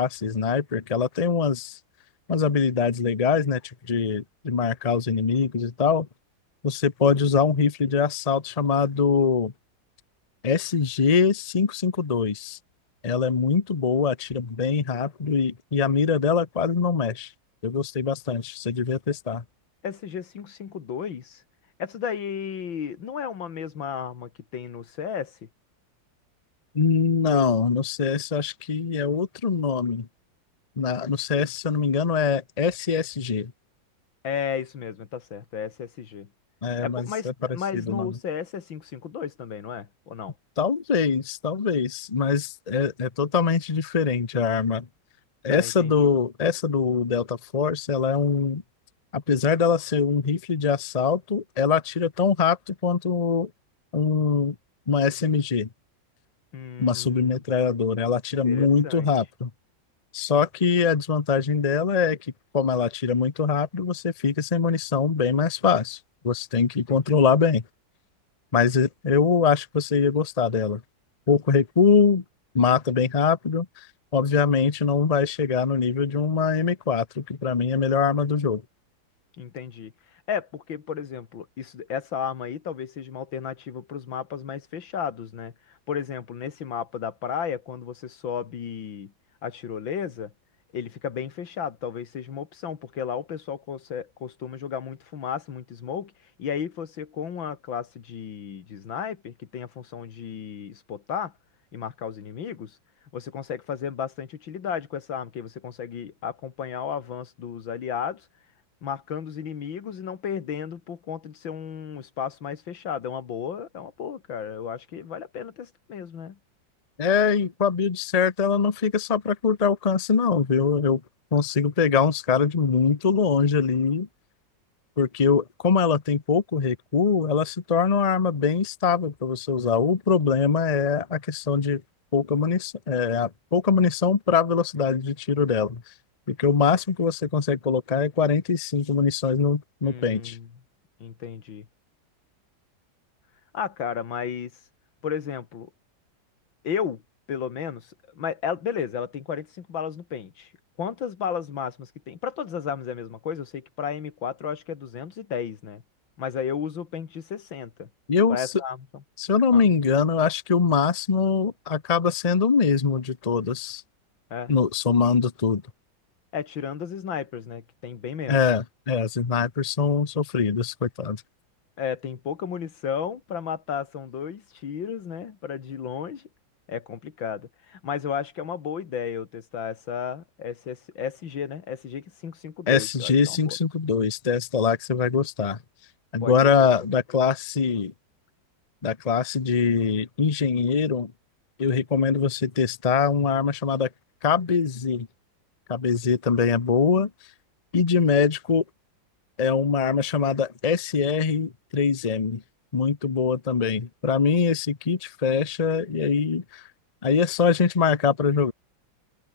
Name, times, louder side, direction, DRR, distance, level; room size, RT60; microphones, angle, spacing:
voice 1, 0.0-1.8 2.3-3.6 3.9-6.1 6.6-9.5 10.4-12.6 13.0-17.3 17.6-19.4 26.7-30.1 30.8-33.5 36.6-37.3 37.7-38.1 40.6-44.9 45.4-48.6 49.1-53.5 53.9-54.5 54.9-55.7 56.8-59.5 60.1-62.2 62.5-66.0 66.2-67.6 68.5-70.8 71.3-72.2 72.5-73.9 74.1-78.6 117.0-121.0 121.3-124.1 125.0-131.8 132.1-135.8 136.3-140.4 158.1-158.5 159.2-163.8 164.5-165.6 168.3-171.2 182.7-185.6 186.1-187.9 188.8-191.1 191.6-193.9 194.2-195.1 195.7-197.1 197.7-198.6 199.4-202.4 202.7-206.6 207.0-208.5, left 6 dB, 30° left, 0.8 m, -23 dB
voice 2, 19.8-21.4 21.8-25.4 34.2-36.3 36.8-40.3 45.5-45.9 56.5-57.3 58.5-59.1 66.9-67.2 79.4-79.9 80.3-89.1 89.4-90.3 90.7-96.1 96.4-101.3 101.7-102.8 103.1-108.3 108.8-116.4 139.8-140.5 141.0-141.7 143.5-144.5 145.0-145.7 146.6-147.0 147.3-150.5 150.8-155.8 156.2-157.9 158.3-159.0 159.5-159.6 164.3-164.5 166.3-168.4 171.8-176.3 176.7-183.6 186.2-186.7, left 7 dB, 85° left, 2.5 m, -33 dB
open air
omnidirectional pair, 2.1 m